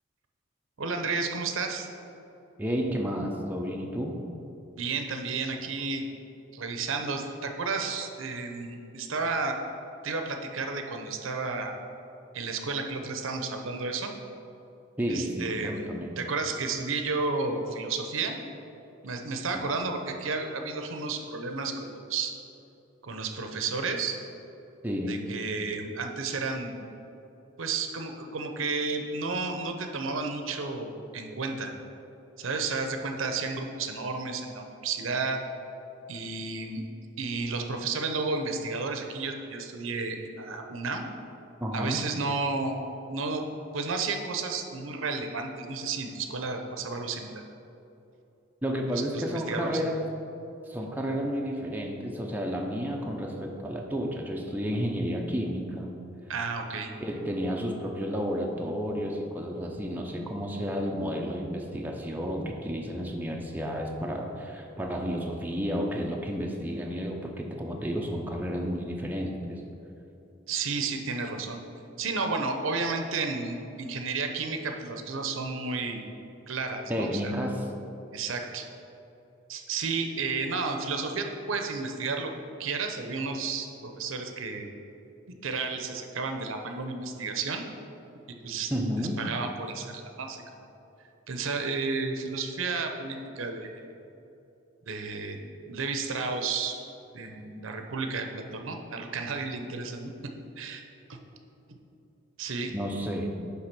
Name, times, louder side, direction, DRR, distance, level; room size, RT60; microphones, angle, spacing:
voice 1, 0.8-1.9 4.7-6.0 6.5-9.6 10.0-11.8 12.3-14.1 15.1-15.9 16.2-18.4 19.0-22.3 23.0-24.2 25.1-26.7 27.6-31.7 32.4-35.4 36.1-36.8 37.2-41.1 41.7-42.7 43.1-43.4 43.7-47.3 48.9-49.8 56.3-56.9 70.5-71.6 72.0-76.0 76.5-77.3 78.1-78.7 79.5-82.3 82.6-84.7 85.3-87.6 88.4-90.4 91.3-93.9 94.9-95.4 95.7-96.8 97.1-100.3 100.6-100.8 101.1-101.2 102.4-102.7, right 4 dB, 80° right, 5 dB, 0.7 m, -32 dB
voice 2, 2.6-4.2 15.0-16.1 19.5-19.7 24.8-25.3 41.6-42.0 48.6-50.1 50.7-55.9 57.0-69.6 76.9-77.6 88.7-89.2 102.7-103.4, equal, 10° right, 0 dB, 0.6 m, -31 dB
9.8 x 3.6 x 6.0 m, 2.9 s
head